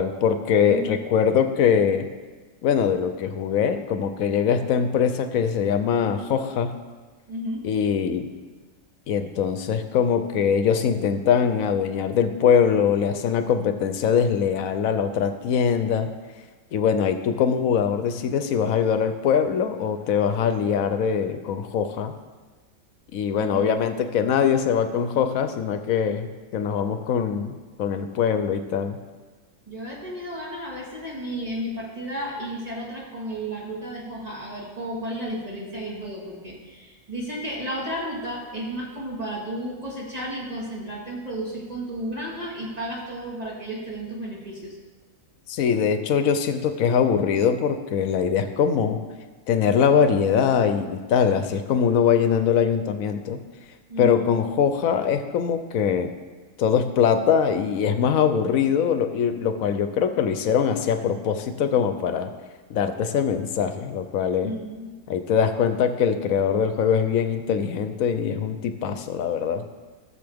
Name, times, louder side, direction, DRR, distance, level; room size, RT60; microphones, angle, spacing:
voice 1, 0.0-2.1 2.6-6.7 7.6-8.3 9.1-16.1 16.7-22.1 23.1-29.0 45.5-49.0 49.5-53.4 54.0-56.1 56.6-62.3 62.7-64.5 65.1-69.6, left 7 dB, 80° left, 9 dB, 1.0 m, -22 dB
voice 2, 0.6-1.0 7.3-7.7 23.3-23.8 29.7-44.8 53.9-54.3 64.4-65.0, right 1 dB, 30° right, -3 dB, 1.9 m, -33 dB
15.5 x 7.0 x 3.5 m, 1.3 s
omnidirectional pair, 1.5 m